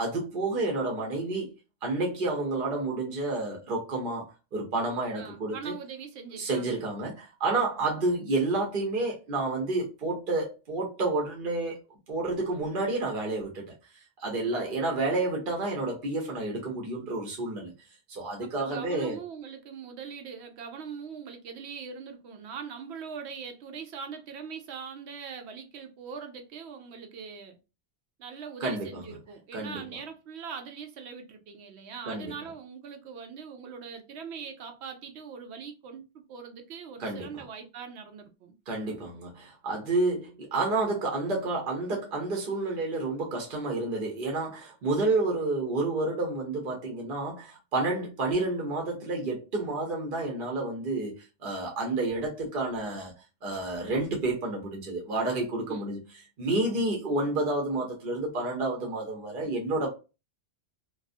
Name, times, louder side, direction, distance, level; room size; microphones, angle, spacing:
voice 1, 0.0-1.5 1.8-5.6 6.4-11.8 12.1-13.7 14.2-17.7 18.1-19.2 28.6-29.2 29.5-29.8 32.0-32.3 37.0-37.4 38.7-53.1 53.4-56.0 56.4-59.9, right 2 dB, 55° right, 0.9 m, -30 dB
voice 2, 5.1-6.8 14.6-14.8 18.4-27.6 28.2-38.5 55.7-55.9, right 6 dB, 80° right, 0.9 m, -42 dB
2.4 x 2.4 x 2.5 m
omnidirectional pair, 1.1 m